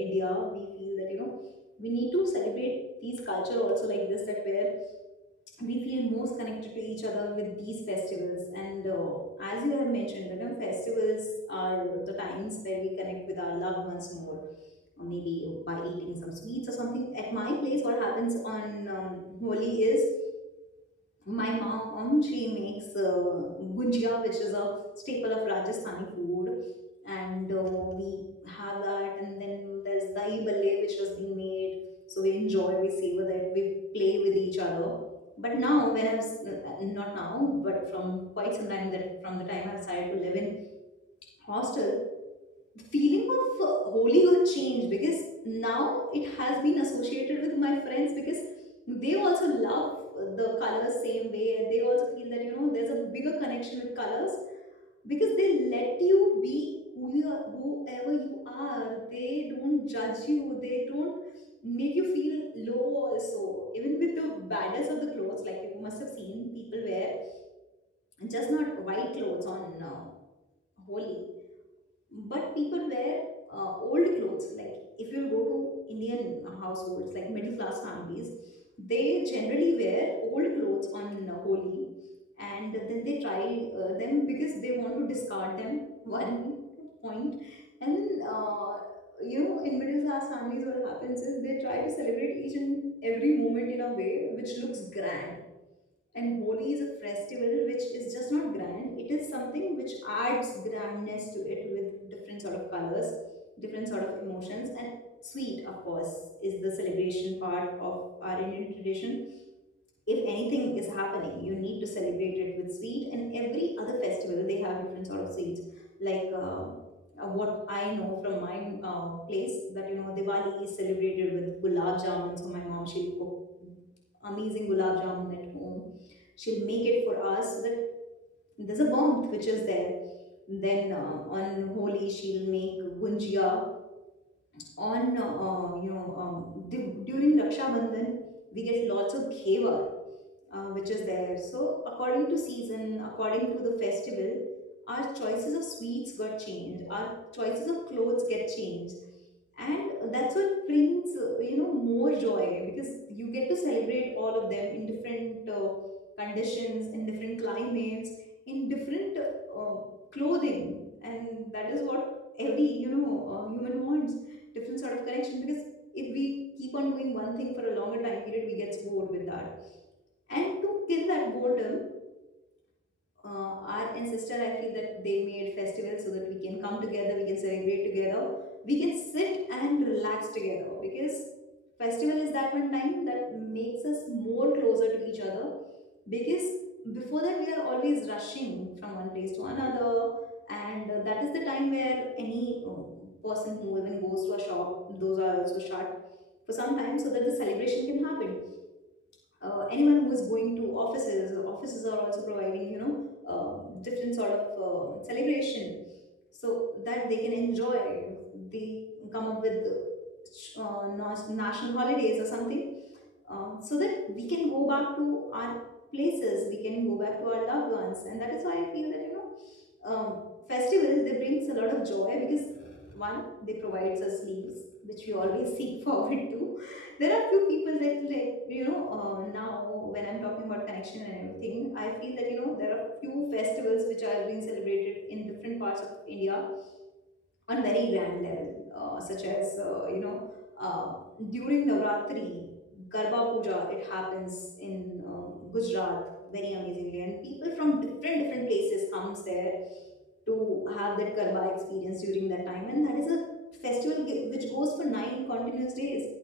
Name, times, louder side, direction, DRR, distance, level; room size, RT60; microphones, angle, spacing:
voice 1, 0.0-1.4 1.8-4.7 5.6-14.4 15.0-20.0 21.2-26.6 27.0-31.7 32.1-33.7 33.9-35.0 35.4-40.5 41.5-42.0 42.7-48.4 48.9-54.4 55.0-61.1 61.6-67.1 68.2-70.1 70.8-71.2 72.1-74.7 75.0-78.3 78.8-81.9 82.4-88.9 89.1-95.4 96.1-101.9 102.3-103.1 103.6-104.9 105.2-106.1 106.4-109.2 110.1-115.6 116.0-116.8 117.1-123.3 123.6-123.8 124.2-125.9 126.4-127.8 128.6-129.9 130.5-133.6 134.5-138.2 138.5-139.8 140.5-144.4 144.9-149.0 149.6-155.7 156.2-158.1 158.5-159.8 160.1-162.1 162.4-164.2 164.5-165.6 165.9-169.5 170.3-171.8 173.2-178.3 178.6-181.2 181.8-185.5 186.1-186.5 186.8-190.2 190.5-195.9 196.5-198.4 199.4-205.7 206.4-209.8 210.3-212.7 213.3-215.6 215.9-220.2 220.5-224.5 224.8-236.5 237.5-240.2 240.6-242.5 242.7-249.8 250.3-253.2 253.6-256.1, equal, 60° left, -4 dB, 3.5 m, -30 dB
17.0 x 14.0 x 2.8 m, 1.1 s
head